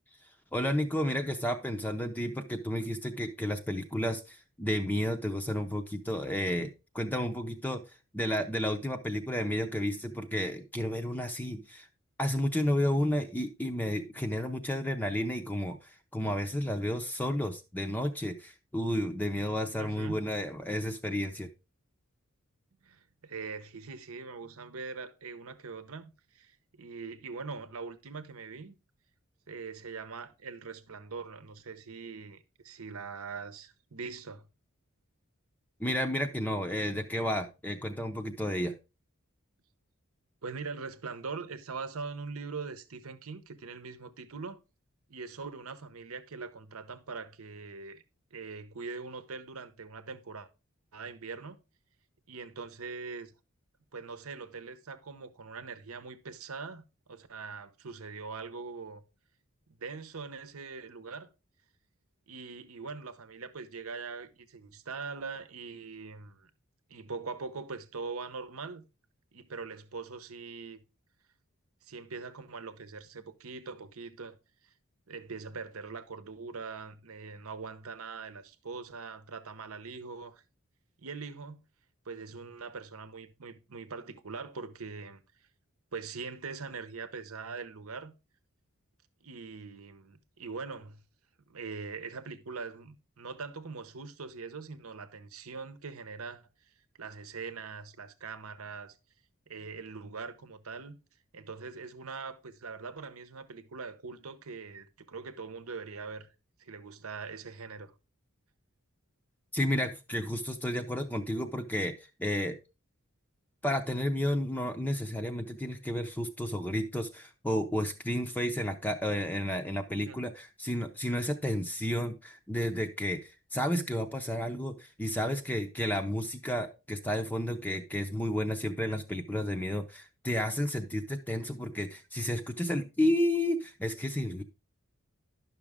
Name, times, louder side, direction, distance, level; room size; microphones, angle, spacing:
voice 1, 0.5-6.7 6.9-7.8 8.1-11.9 12.2-21.5 35.8-38.7 109.5-112.6 113.6-134.4, left 1 dB, 10° left, 0.6 m, -32 dB
voice 2, 19.8-20.2 22.8-28.7 29.5-34.5 40.4-44.6 45.1-48.0 48.3-50.5 50.9-51.6 52.3-53.3 53.9-59.0 59.8-61.3 62.3-66.5 66.9-68.8 69.3-70.8 71.8-74.4 75.1-80.4 81.0-81.6 82.0-85.2 85.9-88.1 89.2-91.0 91.5-96.7 97.0-99.0 99.5-101.0 101.3-106.3 106.6-107.9 120.0-120.2, right 4 dB, 85° right, 0.9 m, -42 dB
11.0 x 6.1 x 3.5 m
head